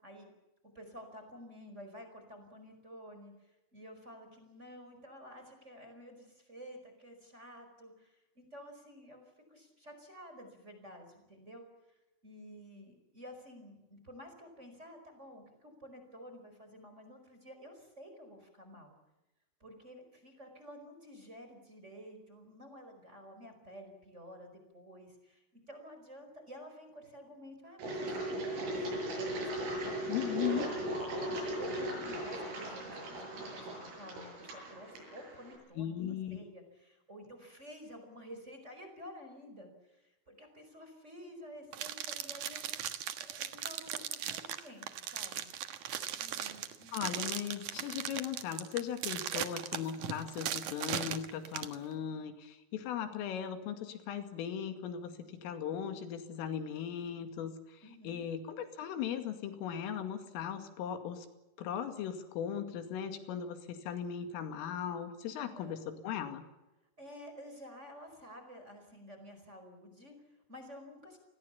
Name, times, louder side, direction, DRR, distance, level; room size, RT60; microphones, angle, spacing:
voice 1, 0.0-0.3 0.7-11.7 12.2-19.0 19.6-29.0 29.4-30.9 31.2-36.0 36.3-45.5 46.2-47.1 57.8-58.3 65.4-65.8 67.0-71.2, equal, 15° right, 5 dB, 4.7 m, -51 dB
Engine, 27.8-35.6, right 1 dB, 80° right, 10.5 m, -38 dB
voice 2, 30.1-30.7 35.8-36.4 46.9-57.8 58.0-61.3 61.6-66.5, left 8 dB, 85° left, 7 dB, 4.8 m, -38 dB
sound 1, 41.7-51.8, right 10 dB, 65° right, 2.0 m, -38 dB
29.5 x 20.0 x 7.2 m, 1.0 s
omnidirectional pair, 5.7 m